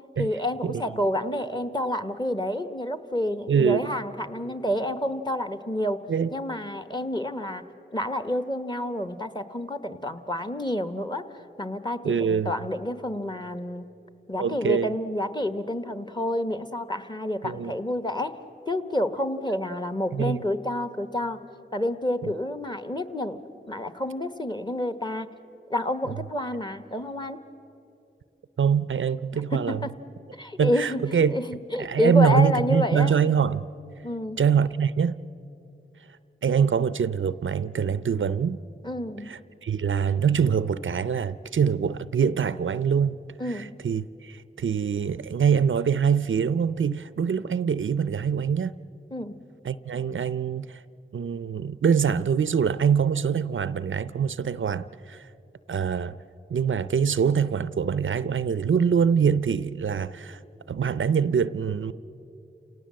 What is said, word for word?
thì em cũng sẽ cố gắng để em cho lại một cái gì đấy, như lúc vì giới Ừ. hạn khả năng kinh tế em không cho lại được nhiều, nhưng Ừ. mà em nghĩ rằng là đã là yêu thương nhau rồi, người ta sẽ không có tính toán quá nhiều nữa, mà người ta chỉ tính Ừ. toán đến cái phần mà giá trị Ok. về tinh giá trị về tinh thần thôi, miễn sao cả hai đều cảm Ừ. thấy vui vẻ, chứ kiểu không thể nào là một bên cứ cho cứ cho và bên kia cứ mãi miết nhận mà lại không biết suy nghĩ cho người ta. Đàn ông cũng thích hoa mà, đúng không anh? Không, anh anh cũng thích hoa lắm. ý, Ok, ý, ý của em nói như em là như thế vậy mà đó. cho anh hỏi, Ừ. cho anh hỏi cái này nhé. Anh anh có một trường hợp mà anh cần em tư vấn, Ừ. thì là nó trùng hợp một cái là cái trường hợp của hiện tại của anh luôn. Ừ. thì thì ngay em nói về hai phía đúng không, thì đôi khi lúc anh để ý bạn gái của anh nhá, Ừ. anh anh anh ừm, đơn giản thôi, ví dụ là anh có một số tài khoản, bạn gái có một số tài khoản. À, nhưng mà cái số tài khoản của bạn gái của anh thì luôn luôn hiển thị là bạn đã nhận được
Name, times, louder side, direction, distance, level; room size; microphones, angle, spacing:
voice 1, 0.2-6.0 6.3-7.6 7.9-13.9 14.3-18.3 18.7-21.4 21.7-23.4 23.7-25.3 25.7-27.4 29.3-29.9 30.3-31.0 31.3-33.3 34.0-34.4 38.8-39.3 43.4-43.7 49.1-49.3, left 1 dB, 20° left, 1.3 m, -29 dB
voice 2, 3.5-3.9 6.1-6.3 12.0-12.5 14.4-14.9 17.4-17.8 20.1-20.4 22.2-22.3 26.1-26.2 28.6-29.9 30.6-31.3 31.8-33.7 34.4-35.2 36.4-38.6 39.3-43.2 43.5-48.7 49.6-50.8 51.1-55.2 55.7-56.2 56.5-60.4 60.7-61.9, right 7 dB, 75° right, 0.5 m, -24 dB
29.0 x 18.0 x 7.6 m
cardioid pair, 50°, 20 cm